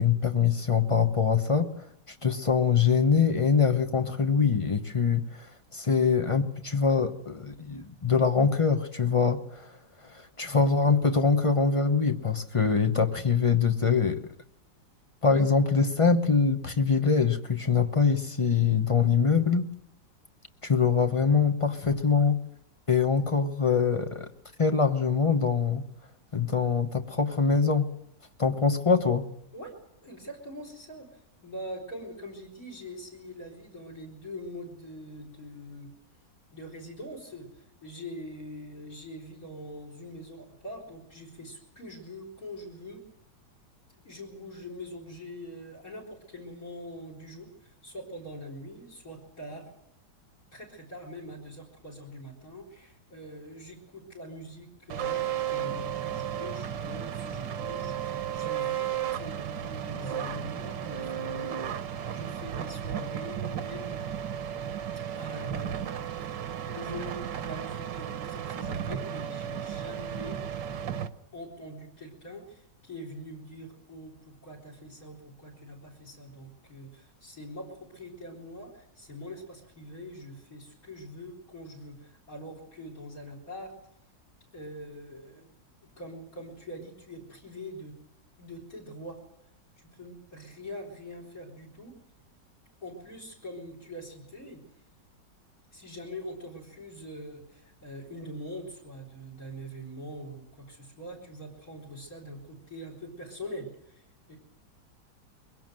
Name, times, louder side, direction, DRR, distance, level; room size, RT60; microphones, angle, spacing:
voice 1, 0.0-1.9 2.2-5.5 5.7-9.7 10.1-14.3 15.2-19.7 20.6-22.4 22.9-24.3 24.6-25.8 26.3-27.9 28.4-29.3, left 5 dB, 25° left, 8 dB, 0.8 m, -24 dB
voice 2, 30.0-35.9 36.5-43.0 44.0-49.7 50.5-64.0 65.2-70.4 71.3-83.7 84.5-85.5 85.8-88.0 88.4-89.2 89.8-92.0 92.8-94.6 95.7-104.4, equal, 50° left, 3 dB, 4.6 m, -43 dB
sound 1, 54.9-71.1, right 9 dB, 80° right, 1.6 m, -34 dB
22.5 x 17.0 x 7.7 m, 0.79 s
omnidirectional pair, 1.9 m